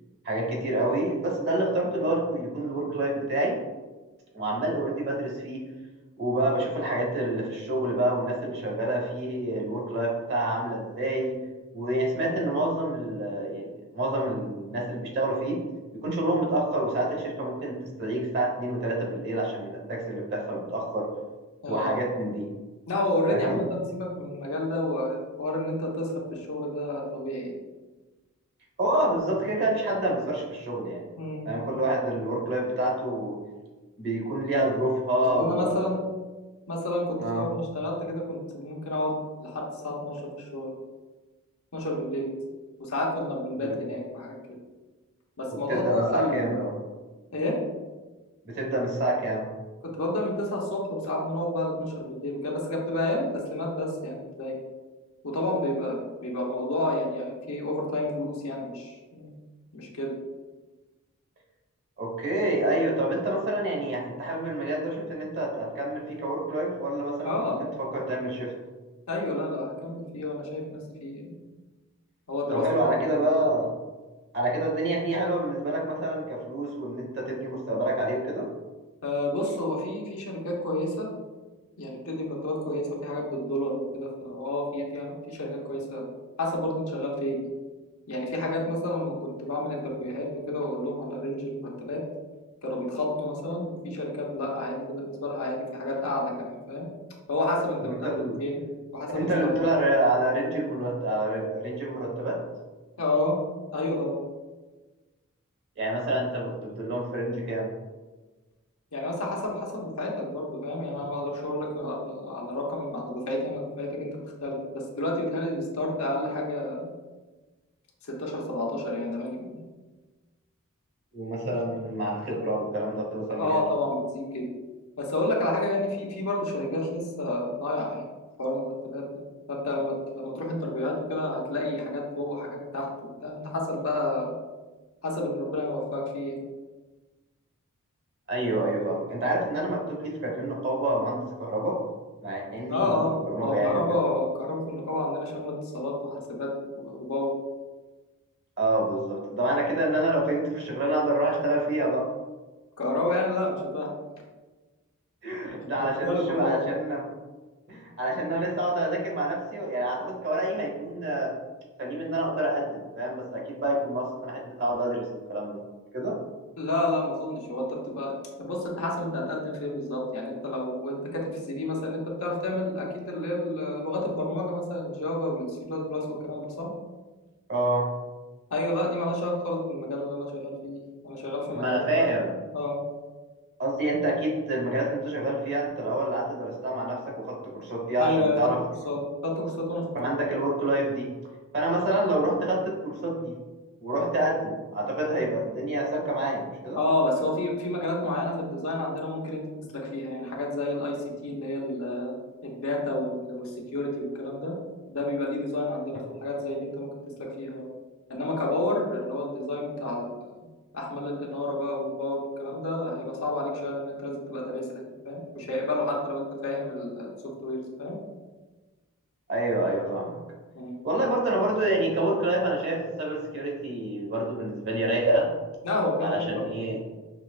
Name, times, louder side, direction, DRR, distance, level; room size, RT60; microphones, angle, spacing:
voice 1, 0.2-3.6 4.3-5.6 6.2-11.4 11.7-15.6 15.9-21.1 21.7-22.5 23.3-23.6 28.8-31.0 31.4-33.4 34.0-36.0 37.2-37.5 43.6-43.8 45.5-46.7 48.4-49.5 62.0-67.5 67.8-68.5 72.5-73.7 74.3-78.5 97.9-98.4 99.1-102.4 105.8-107.7 121.1-123.6 138.3-141.8 142.2-143.8 148.6-152.0 155.2-157.1 157.7-161.3 161.8-165.6 165.9-166.2 177.5-177.9 181.5-182.3 183.6-188.6 189.9-191.1 191.5-193.4 193.8-196.8 219.3-220.2 220.8-225.3 226.0-226.8, right 1 dB, 50° right, -2 dB, 1.2 m, -27 dB
voice 2, 21.6-22.0 22.9-27.5 31.2-31.5 35.2-36.0 36.7-40.7 41.7-42.4 42.8-44.3 45.4-46.6 47.3-47.6 49.8-54.6 55.2-59.3 59.7-60.1 67.2-67.7 69.1-71.3 72.3-73.2 79.0-81.1 81.8-86.1 86.4-87.5 88.1-92.0 92.6-96.9 97.3-98.6 98.9-99.6 103.0-103.4 103.7-104.2 108.9-116.9 118.1-119.6 122.3-122.4 123.3-124.5 125.0-128.0 128.4-129.1 129.5-134.3 135.0-136.4 142.7-147.3 152.8-153.9 155.8-156.6 166.6-176.7 178.5-182.0 182.5-182.8 188.0-188.4 188.8-190.4 196.8-199.4 199.7-204.6 204.9-206.9 207.2-207.7 208.1-210.3 210.7-214.7 215.0-217.9 220.5-220.8 225.6-226.5, left 1 dB, 80° left, -2 dB, 1.0 m, -30 dB
5.9 x 3.1 x 2.4 m, 1.2 s
head